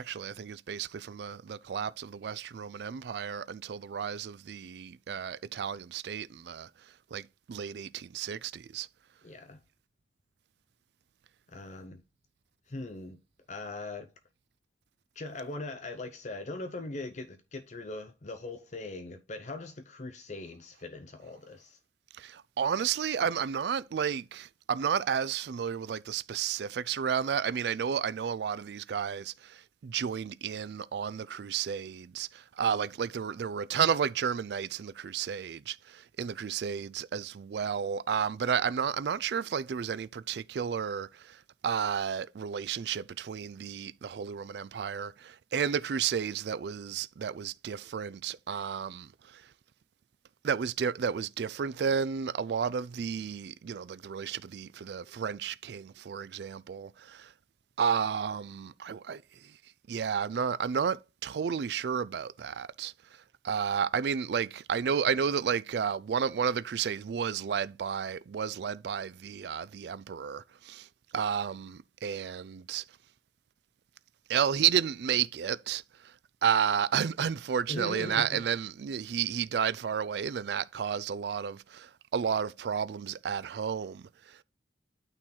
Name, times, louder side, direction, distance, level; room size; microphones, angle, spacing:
voice 1, 0.0-6.7 7.1-7.2 7.5-8.9 22.2-49.4 50.4-57.3 57.8-59.5 59.9-70.9 71.1-72.8 74.3-76.1 76.4-84.4, right 7 dB, 70° right, 0.4 m, -32 dB
voice 2, 9.2-9.6 11.5-12.0 12.7-13.2 13.5-14.1 15.1-21.8 77.7-78.4, left 2 dB, 40° left, 0.7 m, -40 dB
8.9 x 3.8 x 4.4 m
head